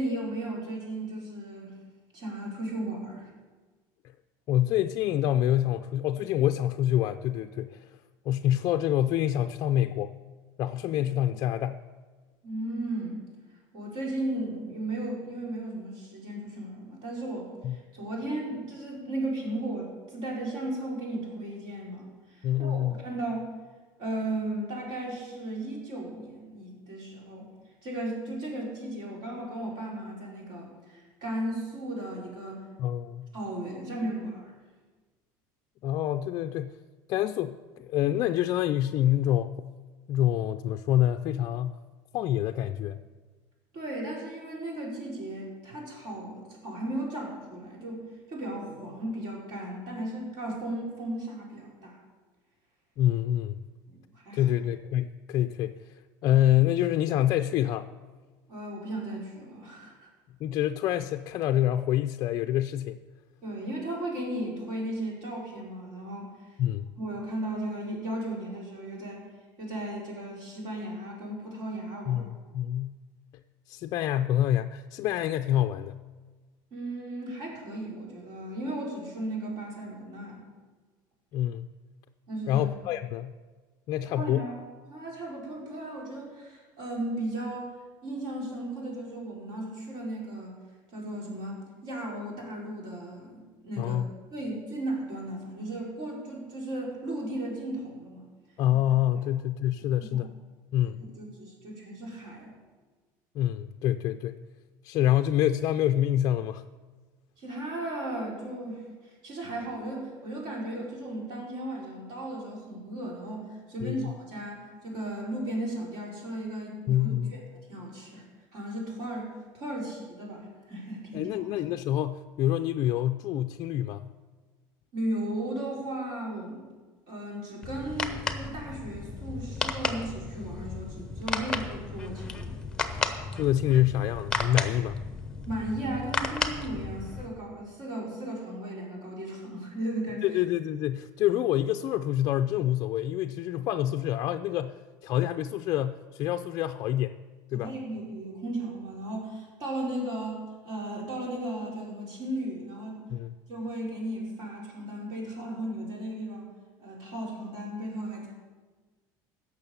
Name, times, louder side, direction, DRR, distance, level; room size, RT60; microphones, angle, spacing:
voice 1, 0.0-1.8 2.1-3.3 12.4-13.2 13.7-23.5 24.0-27.5 27.8-32.6 33.3-34.5 43.7-48.0 48.3-52.0 53.9-54.4 58.5-60.1 63.4-66.5 67.0-69.2 69.6-72.2 76.7-80.4 82.3-82.7 84.2-84.6 84.9-87.7 88.0-90.6 90.9-98.3 98.7-98.8 100.0-100.2 101.1-102.6 107.4-117.4 117.7-118.2 118.5-121.5 124.9-126.7 127.1-132.6 135.5-140.3 147.5-153.1 153.5-156.5 156.8-158.3, right 1 dB, 50° right, -2 dB, 4.7 m, -35 dB
voice 2, 4.5-7.9 8.3-10.1 10.6-11.8 17.6-17.8 22.4-22.9 32.8-33.3 35.8-36.8 37.1-39.6 40.1-41.8 42.1-43.0 53.0-53.6 54.3-55.9 56.2-57.9 60.4-63.0 66.6-66.9 72.1-73.0 73.7-76.0 81.3-81.7 82.5-83.3 83.9-84.5 93.8-94.0 98.6-100.3 100.7-101.0 103.4-104.4 104.8-106.6 113.8-114.1 116.9-117.3 121.1-124.1 133.3-135.0 140.2-147.2 147.5-147.7 153.1-153.3, left 12 dB, 40° left, 7 dB, 0.4 m, -26 dB
sound 1, 127.6-137.3, left 4 dB, 10° left, 0.9 m, -34 dB
16.5 x 6.5 x 7.0 m, 1.3 s
cardioid pair, 160°, 9 cm